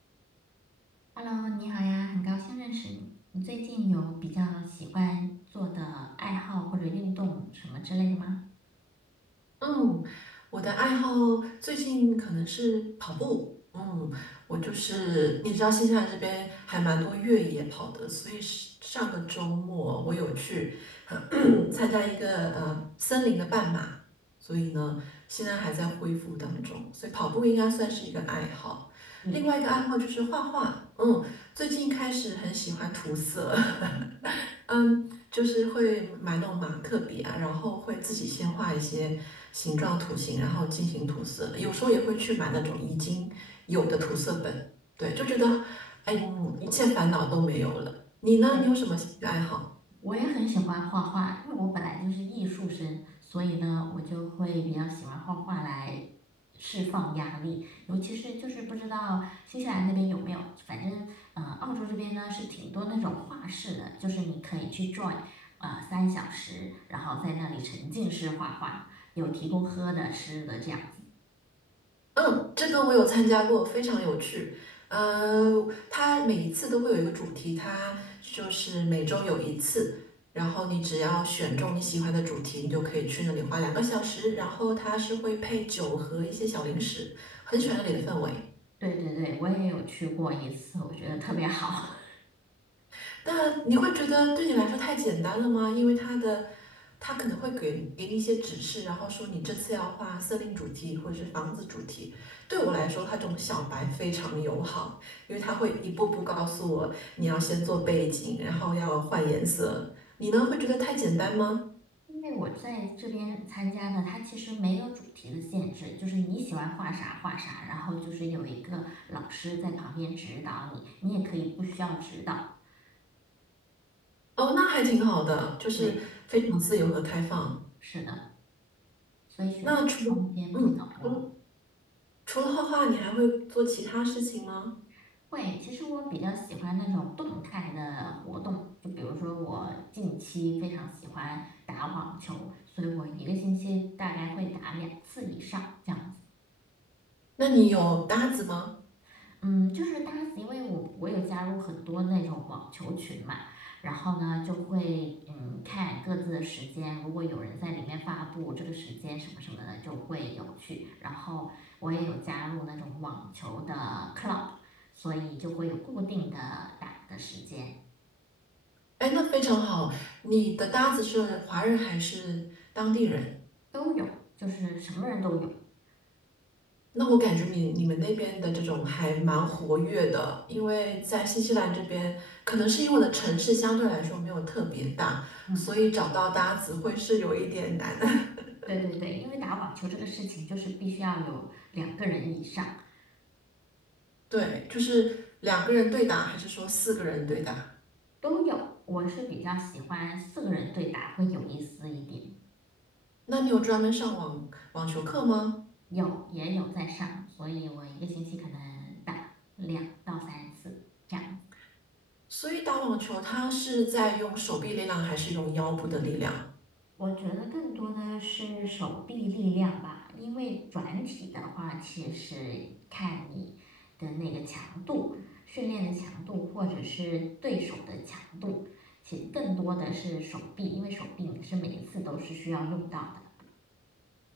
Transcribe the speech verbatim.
Hello，你好呀，很高兴认识你。你最近有比较喜欢做的爱好或者运动什么之类的吗？嗯，我的爱好最近可能是跑步。嗯，我就是你知道新西兰这边还蛮多越野跑的，所以是上个周末我有去参加一个呃森林的半马，所以呢现在还在恢复当中，所以跑步应该算是一个爱好。另嗯，外一个爱好就是画画。嗯，最近开始很喜欢涂色。嗯，就是会买那种马克笔啊，然后会自己先画一些形状图形，然后进行涂色。有时候也会去买那种已经有的涂色本，对，就觉得哎，嗯一切烦恼都没有了。你呢？你有对，什么兴趣爱好？我也很喜欢画画，因为我本来就是艺术生，所以呢，我就会比较喜欢画画来释放压力。尤其是就是不知道新西兰那边有没有，反正呃，澳洲这边呢是挺多那种画室的，就是你可以去 join，呃，三小时，然后在那里沉浸式画画，有提供喝的、吃的这样子。嗯，这个我有参加过，非常有趣。呃，它每一次都会有一个主题，它就是每周有一次，然后你只要选中你喜欢的主题，你就可以去那里花两个小时，然后它是会配酒和一些小零食，很喜欢那里的氛围。对对对，我也有去过一次，我觉得特别好。那你会觉得对你来说太简单了吗？因为它的它可能会给给你一些指示，然后说你这次要画森林主题或者是房子主题。对我来说，它这种小白非常友好，因为它会一步步告诉我你要先做背景，然后要换颜色。你呢，会觉得太简单吗？因为我在这边参加的，它其实没有主题的限制，就是你喜欢画啥画啥，然后就是有一个老师在旁边指导你，你也可以不需要指导。哦，那还挺好的，就是对，非常自由和开放。是的，所以选择那除了空间比较嗯，多。除除了画画，你还会做其他事情吗？会，其实我比较喜欢那种动态的活动，就比如说我近期非常喜欢打网球，所以我一个星期大概会打两次以上这样子。那你有搭子吗？嗯，就是搭子，因为我我有加入很多那种网球群嘛，然后呢就会嗯看各自的时间，如果有人在里面发布这个时间什么什么的，就会有去。然后我也有加入那种网球的 club，所以就会有固定的打的时间。哎，那非常好。你的搭子是华人还是当地人？都有，就是什么人都有。那我感觉你你们那边的这种还蛮活跃的，因为在新西兰这边，可能是因为我的城市相对来说没有特别大，所嗯，以找到搭子会是有一点难。对对对，因为打网球这个事情就是必须要有两个人以上。对，就是两个人对打，还是说四个人对打？都有，我是比较喜欢四个人对打会有意思一点。那你有专门上网网球课吗？有也有在上，所以我一个星期可能打两到三次这样子。所以打网球，它是在用手臂力量还是用腰部的力量？我觉得更多的是手臂力量吧，因为转体的话，其实看你的那个强度，训练的强度，或者是对手的强度，其实更多的是手臂，因为手臂你是每一次都是需要用到的。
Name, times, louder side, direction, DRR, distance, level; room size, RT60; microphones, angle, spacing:
voice 1, 1.2-3.1 3.3-8.4 29.2-29.4 48.5-48.6 50.0-56.0 56.5-71.0 88.8-92.2 112.1-122.8 125.8-126.0 127.8-128.2 129.3-129.7 130.1-130.7 131.0-131.2 134.9-146.2 149.0-167.7 173.7-174.1 174.4-175.6 185.5-185.7 188.7-193.0 198.2-202.4 205.9-209.3 209.6-210.8 211.1-211.4 217.0-233.2, right 1 dB, 10° right, 1 dB, 7.0 m, -34 dB
voice 2, 9.6-13.4 13.7-23.9 24.5-34.0 34.2-35.0 35.3-44.6 45.0-47.9 48.2-49.6 72.2-80.0 80.3-88.4 92.9-109.9 110.2-111.6 124.4-127.6 129.6-130.2 130.5-131.2 132.3-134.8 147.4-148.7 169.0-173.3 176.9-188.7 194.3-197.7 203.3-205.6 212.3-216.4, right 1 dB, 10° left, 0 dB, 7.4 m, -28 dB
18.0 x 17.5 x 4.2 m, 0.44 s
head